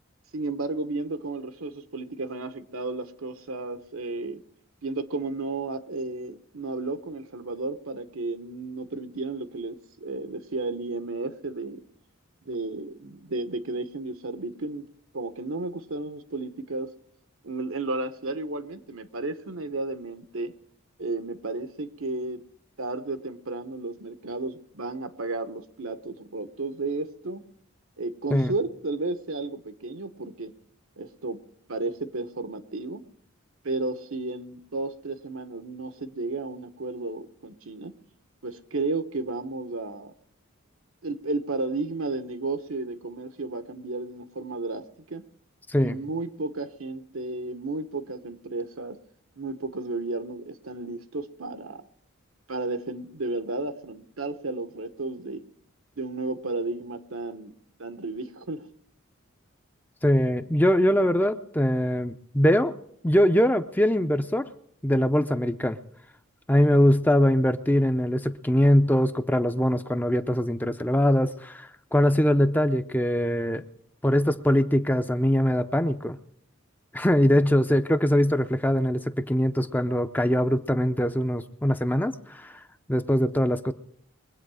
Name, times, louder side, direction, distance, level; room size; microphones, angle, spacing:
voice 1, 0.3-4.4 4.8-11.8 12.4-14.8 15.1-16.9 17.4-20.5 21.0-22.4 22.8-27.4 28.0-30.5 31.0-31.4 31.7-33.0 33.6-37.9 38.4-40.1 41.0-45.2 45.8-49.0 49.4-51.8 52.5-55.4 56.0-57.5 57.8-58.7, right 3 dB, 80° right, 1.1 m, -33 dB
voice 2, 60.0-62.7 63.0-64.5 64.8-65.8 66.5-73.6 74.0-76.2 76.9-82.6 82.9-83.7, equal, 10° left, 0.5 m, -22 dB
23.0 x 8.5 x 4.9 m
head